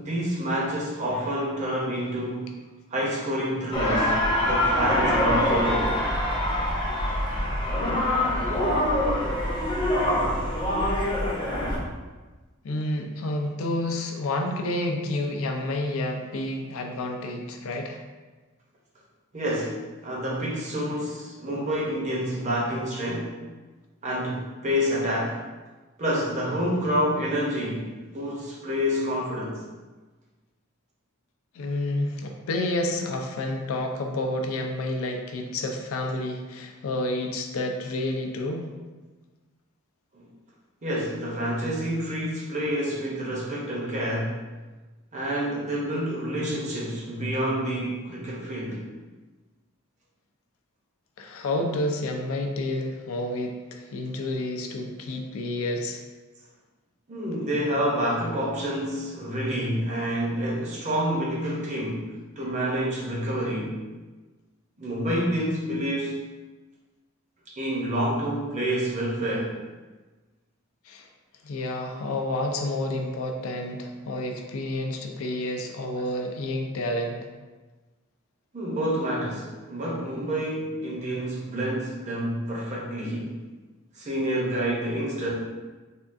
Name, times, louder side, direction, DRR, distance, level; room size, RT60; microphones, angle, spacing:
voice 1, 0.0-2.5 2.9-5.9 19.3-23.4 24.0-25.4 26.0-27.9 28.1-29.6 40.1-40.3 40.8-44.4 45.1-48.8 57.1-63.8 64.8-66.2 67.6-69.5 78.5-83.4 84.0-85.3, equal, 35° right, -4 dB, 0.6 m, -28 dB
sound 1, 3.7-11.8, left 1 dB, 20° left, 0.6 m, -24 dB
voice 2, 12.6-18.0 31.5-38.7 51.2-56.0 70.9-71.1 71.4-77.3, left 1 dB, 80° left, 3 dB, 0.4 m, -29 dB
3.5 x 2.3 x 2.5 m, 1.3 s
head